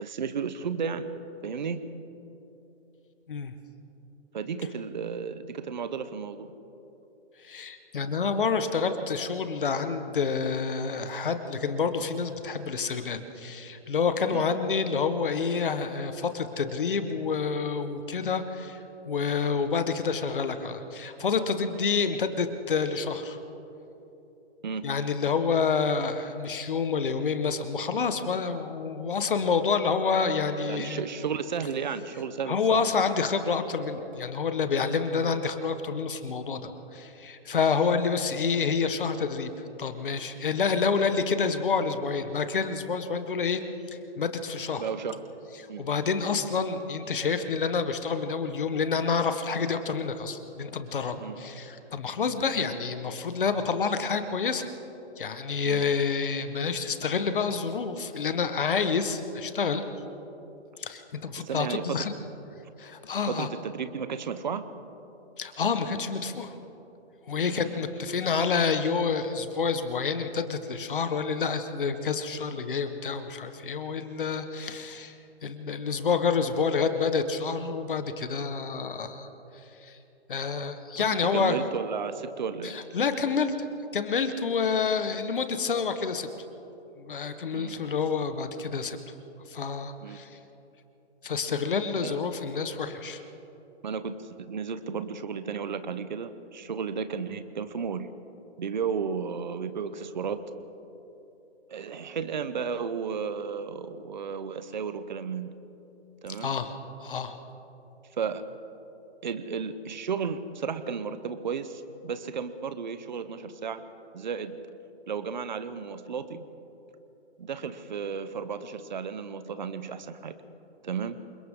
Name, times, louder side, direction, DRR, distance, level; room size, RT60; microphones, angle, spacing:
voice 1, 0.0-1.1 1.4-1.8 4.3-6.5 14.3-14.4 24.6-24.8 30.6-32.8 44.8-45.2 45.7-45.9 51.2-51.4 55.6-55.8 61.4-62.1 63.2-64.6 67.5-67.8 81.0-82.8 87.5-87.8 90.0-90.2 91.9-92.2 93.8-98.1 98.6-100.4 101.7-105.6 106.2-106.5 108.2-108.4 109.2-113.8 114.1-114.6 115.1-116.4 117.4-120.3 120.8-121.2, right 6 dB, 40° right, 11 dB, 0.9 m, -33 dB
voice 2, 7.4-18.8 19.1-23.4 24.8-31.0 32.5-39.5 39.8-43.6 43.9-44.8 45.8-54.7 55.2-59.8 60.8-62.1 62.8-63.5 65.4-66.5 67.3-75.1 75.4-79.3 79.8-80.0 80.3-81.6 82.6-83.5 83.9-86.4 87.0-89.0 89.5-90.4 91.2-93.2 106.4-106.7 107.0-107.4, left 5 dB, 50° left, 9 dB, 1.3 m, -28 dB
28.5 x 25.5 x 3.8 m, 3.0 s
hypercardioid pair, 175°, 34 cm